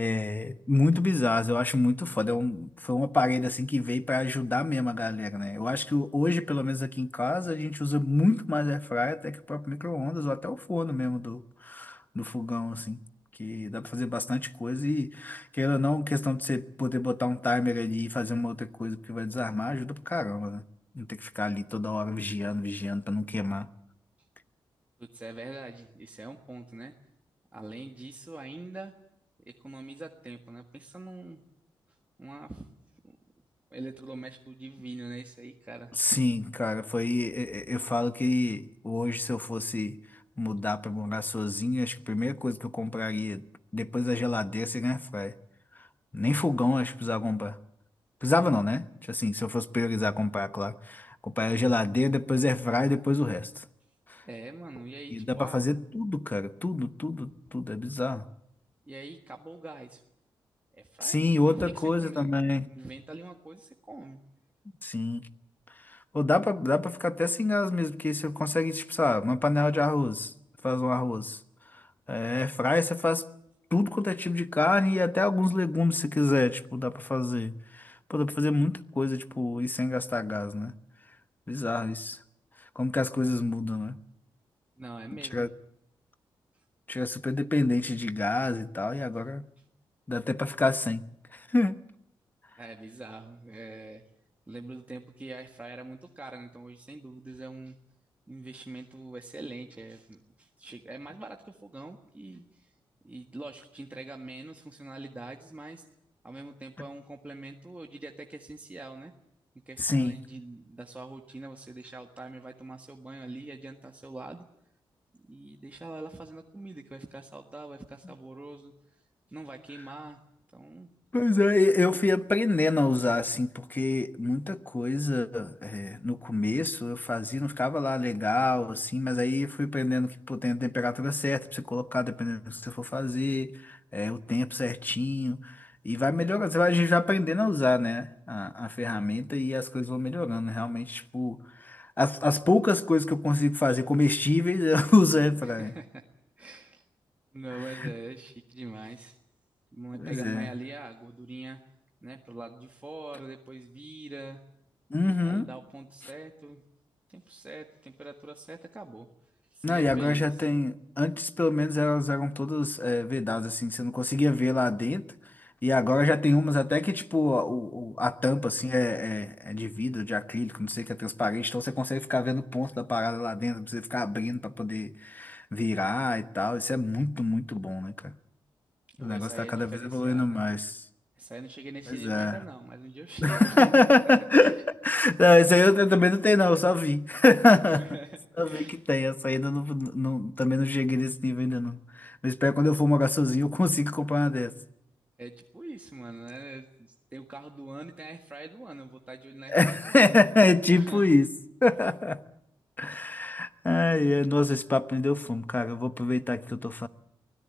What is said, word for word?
É muito bizarro, eu acho muito foda. É um, foi um aparelho assim que veio para ajudar mesmo a galera, né? Eu acho que hoje, pelo menos aqui em casa, a gente usa muito mais air fryer até que o próprio micro-ondas ou até o forno mesmo do, do fogão, assim. Que dá para fazer bastante coisa e, querendo ou não, questão de você poder botar um timer ali e fazer uma outra coisa porque vai desarmar, ajuda pra caramba, né? Não ter que ficar ali toda hora vigiando, vigiando para não queimar. Putz, é verdade. Isso é um ponto, né? Além disso, ainda economiza tempo, né? Pensa num uma, eletrodoméstico divino, né? Isso aí, cara. Sim, cara, foi. Eu eu falo que hoje, se eu fosse mudar para morar sozinho, acho que a primeira coisa que eu compraria depois da geladeira seria um airfryer. Nem fogão acho que precisava comprar. Precisava não, né? Tipo assim, se eu fosse priorizar comprar, claro. Comprar a geladeira, depois airfryer, depois o resto. É, mano, e aí, E dá tipo, pra ah, fazer tudo, cara. Tudo, tudo, tudo. É bizarro. e aí acabou o gás. É fry, Sim, o outra que que você coisa também. inventa ali uma coisa e você come. Sim. Ou dá pra, dá pra ficar até sem gás mesmo, porque você consegue, tipo, sabe, uma panela de arroz, faz um arroz. É, fry, você faz tudo quanto é tipo de carne e até alguns legumes se quiser, tipo, dá pra fazer. Pô, dá pra fazer muita coisa, tipo, e sem gastar gás, né? Bizarro isso. Como que as coisas mudam, né? Não, é mesmo. Tira, tira super dependente de gás e tal, e agora dá até pra ficar sem. É bizarro. É, lembro do tempo que a Airfryer era muito cara, né? Então hoje, sem dúvidas, é um investimento excelente. É, che- é mais barato que o fogão e, e, lógico, te entrega menos funcionalidades, mas ao mesmo tempo é um complemento, eu diria até que essencial, né? Em questão ali Sim, de, da sua rotina, você deixar o timer, vai tomar seu banho ali, adiantar seu lado e deixar ela fazendo a comida, que vai ficar saudável, vai ficar saboroso, não vai queimar. Então, pois é, eu fui aprendendo a usar assim, porque muita coisa é, no começo eu fazia, não ficava lá legal, assim, mas aí eu fui aprendendo que pô, tem a temperatura certa pra você colocar, dependendo do que você for fazer, é, o tempo certinho, e vai melhorando, você vai, a gente vai aprendendo a usar, né, a, a ferramenta e as coisas vão melhorando, realmente, tipo, as, as poucas coisas que eu consigo fazer comestíveis, eu uso airfryer. não, mas é chique demais. Uma Pois pega amanhã é. ali a gordurinha, né, pro lado de fora, depois vira, aí dá Uhum. o ponto certo, tempo certo, temperatura certa, acabou. Não, e Seis agora já vezes. tem. Antes, pelo menos, elas eram todas é, vedadas, assim, você não conseguia ver lá dentro. E agora já tem umas até que, tipo, o, o- a tampa, assim, é, é, é de vidro, de acrílico, não sei, que é transparente. Então você consegue ficar vendo o ponto da parada lá dentro, não precisa ficar abrindo pra poder virar e tal. Isso é muito, muito bom, né, cara? O Pô, essa negócio tá aí é cada vez evoluindo diferenciado, hein? mais. Essa aí eu não cheguei nesse Pois nível ainda é. não, mas um dia eu chego. Não, isso aí eu também não tenho, não, eu só vi. Só vi que tem. Essa ainda não, não, também não cheguei nesse nível ainda não. Mas espero quando eu for morar sozinho eu consigo comprar uma dessa. É tipo isso, mano, né? Tem o carro do ano e tem a Airfryer do ano, eu vou estar de olho na Airfryer do ano. É tipo isso. Ai, é, nossa, esse papo me deu fome, cara. Eu vou aproveitar aqui que eu tô falando.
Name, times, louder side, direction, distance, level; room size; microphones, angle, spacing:
voice 1, 0.0-13.0 13.4-20.6 20.9-23.7 36.0-39.9 40.4-43.4 43.7-45.3 46.1-47.5 48.2-53.6 55.1-58.2 61.0-62.7 64.8-65.3 66.1-70.3 70.6-71.4 72.1-73.2 73.7-80.7 81.5-82.2 82.8-84.0 85.3-85.5 86.9-89.4 90.1-91.0 91.5-91.8 109.8-110.1 121.1-141.4 141.6-145.7 147.8-147.9 150.0-150.5 154.9-155.5 159.6-165.0 165.6-178.1 179.0-180.8 182.0-182.4 183.2-184.6 184.8-187.8 188.4-194.5 199.5-201.3 201.6-202.2 202.8-206.9, left 2 dB, 20° left, 1.0 m, -26 dB
voice 2, 25.0-26.9 27.5-28.9 29.5-31.4 31.9-32.7 33.7-35.9 54.3-55.6 58.9-60.0 60.7-62.3 62.6-64.2 84.8-85.5 89.6-89.7 92.6-94.0 94.5-97.8 98.3-102.7 103.0-105.9 106.2-109.1 109.7-114.4 115.3-119.0 119.3-120.2 120.5-120.9 143.7-143.8 145.4-146.0 146.4-146.8 147.3-149.2 149.7-151.6 152.0-154.4 155.2-156.6 157.1-160.5 178.9-180.4 181.2-184.6 187.7-188.8 195.2-200.1 200.7-201.0 201.8-201.9, right 2 dB, 15° right, 1.6 m, -43 dB
24.0 x 17.0 x 8.7 m
cardioid pair, 110°, 9 cm